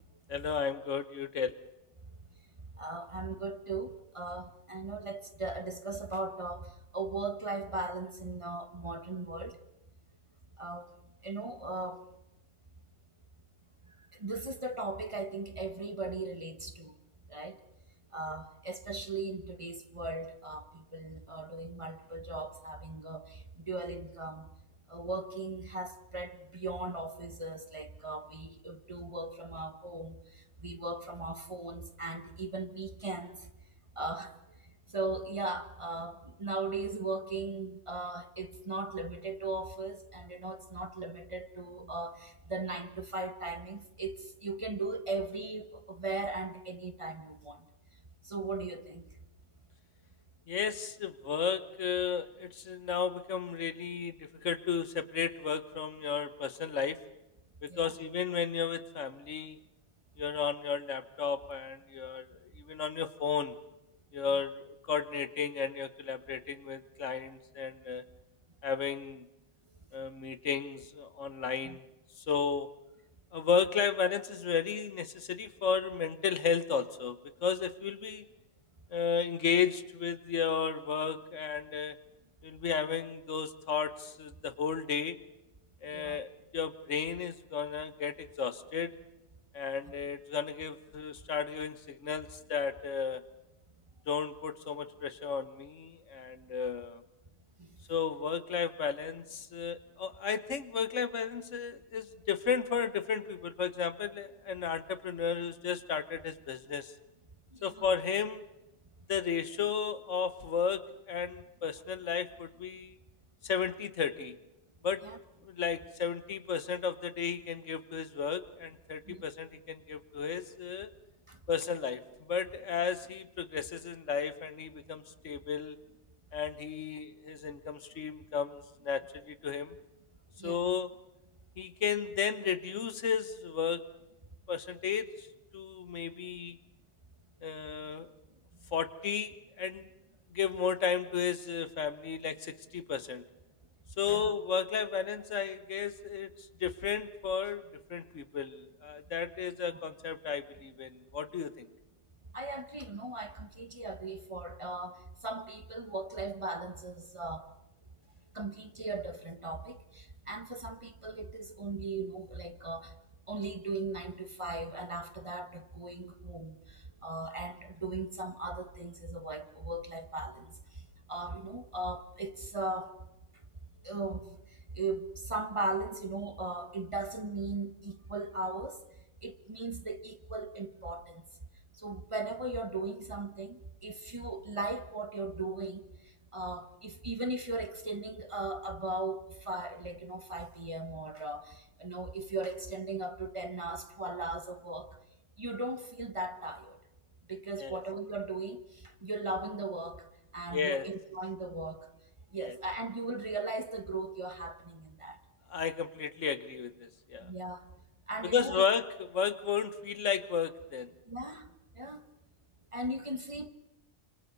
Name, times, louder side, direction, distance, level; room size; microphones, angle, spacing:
voice 1, 0.3-1.5 50.5-57.0 57.6-59.6 60.2-62.3 62.6-63.5 64.1-68.0 68.6-69.3 69.9-71.8 72.2-72.7 73.3-78.3 78.9-82.0 82.4-85.2 85.8-88.9 89.5-93.2 94.1-97.0 97.9-106.9 107.6-108.4 109.1-112.9 113.4-114.4 114.8-115.0 115.4-120.9 121.5-122.0 122.3-125.8 126.3-129.8 130.4-130.9 131.6-133.8 134.5-135.3 135.5-136.6 137.4-138.1 138.7-139.9 140.3-143.2 144.0-151.7 197.6-197.8 200.5-200.8 202.4-202.6 205.5-207.3 208.2-210.9, left 7 dB, 90° left, 1.5 m, -33 dB
voice 2, 2.8-9.6 10.6-10.9 11.2-12.0 14.2-16.9 17.3-17.6 18.1-24.4 24.9-30.2 30.6-33.4 34.0-34.3 34.9-44.1 44.4-47.6 48.2-49.1 57.7-57.9 71.6-71.8 85.9-86.2 97.6-97.7 107.6-107.8 115.0-115.2 119.1-119.2 121.3-121.4 130.4-130.7 144.1-144.3 149.7-149.8 152.3-157.5 158.3-162.9 163.3-170.5 171.1-172.9 173.8-174.4 174.8-178.8 179.2-181.2 181.8-185.8 186.3-195.0 195.4-196.8 197.3-198.6 199.0-200.0 200.3-201.9 202.3-205.2 207.2-207.6 208.1-208.6 211.1-211.5 211.8-212.0 212.7-213.5, right 2 dB, 25° right, 1.3 m, -38 dB
29.5 x 26.0 x 4.1 m
omnidirectional pair, 1.2 m